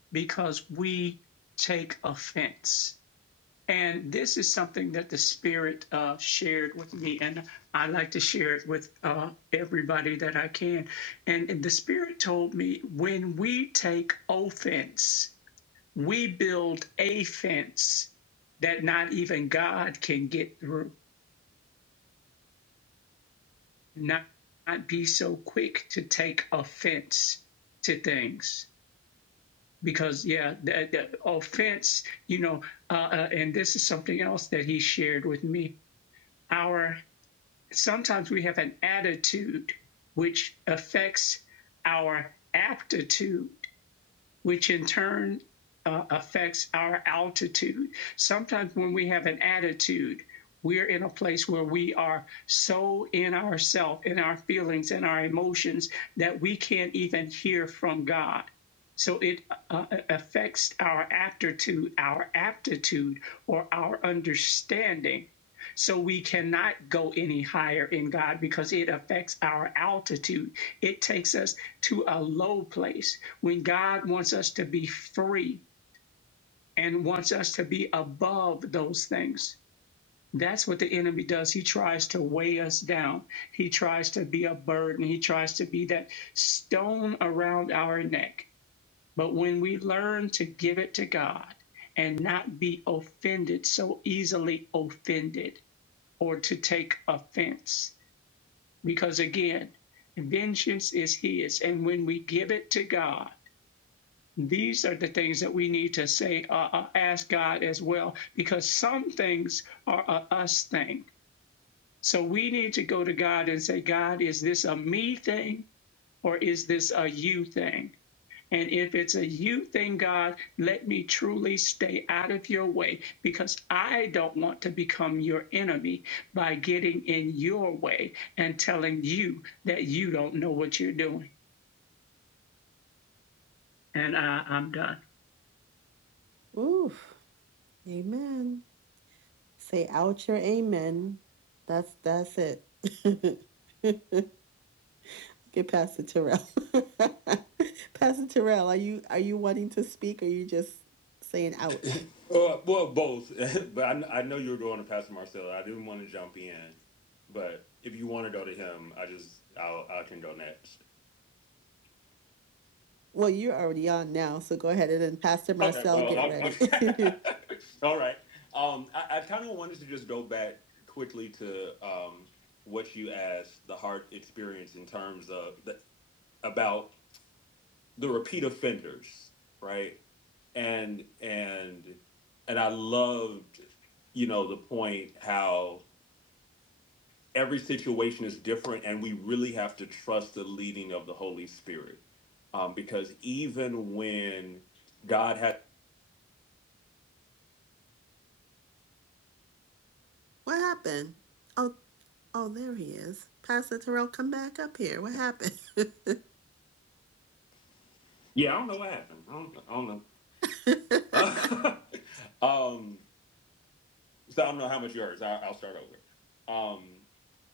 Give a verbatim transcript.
because we take offense. And this is something that the Spirit uh, shared with me, and I like to share it with uh, everybody that I can. And, and the Spirit told me, when we take offense, we build a fence that not even God can get through. Not, not be so quick to take offense to things. Because, yeah, the, the offense, you know, uh, uh, and this is something else that he shared with me. Our, sometimes we have an attitude which affects our aptitude, which in turn uh, affects our altitude. Sometimes when we have an attitude, we're in a place where we are so in ourselves, in our feelings and our emotions, that we can't even hear from God. So it uh, affects our aptitude, our aptitude, or our understanding. So we cannot go any higher in God because it affects our altitude. It takes us to a low place when God wants us to be free and wants us to be above those things. That's what the enemy does. He tries to weigh us down. He tries to be a burden. He tries to be that stone around our neck. But when we learn to give it to God and not be offended, so easily offended, or to take offense, because again, vengeance is his. And when we give it to God, these are the things that we need to say, uh, uh, ask God as well, because some things are a us thing. So we need to go to God and say, God, is this a me thing or is this a you thing? And if it's a you thing, God, let me truly stay out of your way, because I don't want to become your enemy by getting in your way and telling you that you don't know what you're doing. And uh, I'm done. Oof. Amen. Say out your amen. That's that's it. Get Pastor Terrell. Pastor Terrell, are you are you wanting to speak, or are you just saying out? Uh, well, both. But I, I know you were going to Pastor Marcelo. I didn't want to jump in, but if you want to go to him, I just I'll, I can go next. Well, you're already on now, so go ahead, and then Pastor Marcel, okay, well, get ready. Okay. All right. Um, I, I kind of wanted to just go back quickly to um, what you asked, the heart experience in terms of the, about the repeat offenders, right? And and and I loved, you know, the point how every situation is different, and we really have to trust the leading of the Holy Spirit. Um, because even when God had... What happened? Oh, oh, there he is. Pastor Terrell, come back up here. What happened? Yeah, I don't know what happened. I don't, I don't know. um, so I don't know how much you heard, so I'll, I'll start over. Um,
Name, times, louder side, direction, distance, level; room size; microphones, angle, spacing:
voice 1, 0.1-1.1 1.6-2.9 3.7-15.3 16.0-18.1 18.6-20.9 24.0-24.2 24.7-27.4 27.8-28.6 29.8-35.7 36.5-37.0 37.7-39.8 40.2-41.4 41.8-43.6 44.4-45.4 45.9-58.4 59.0-59.4 59.7-65.2 65.6-75.6 76.8-79.5 80.3-88.3 89.2-95.5 96.2-97.9 98.8-99.7 100.2-103.3 104.4-111.0 112.0-115.6 116.2-117.9 118.3-131.3 133.9-135.0, left 8 dB, 90° left, 0.3 m, -29 dB
voice 2, 136.5-137.2 137.9-138.6 139.7-141.2 141.7-142.6 142.8-143.4 143.8-144.2 145.0-150.6 151.3-152.0 163.1-167.1 200.5-201.1 201.6-201.7 202.3-203.2 203.4-205.5 205.8-206.2 210.4-211.5, right 6 dB, 60° right, 0.3 m, -29 dB
voice 3, 151.8-156.7 157.3-160.8 165.6-167.3 167.6-170.5 171.0-172.3 172.7-175.8 176.4-176.8 178.0-179.3 179.6-179.9 180.5-182.0 182.5-183.7 184.1-185.8 187.3-192.0 192.5-194.6 195.0-195.5 208.4-210.0 211.1-213.0 214.3-216.0 216.5-217.0, left 2 dB, 25° left, 0.5 m, -32 dB
7.1 x 2.5 x 2.5 m
head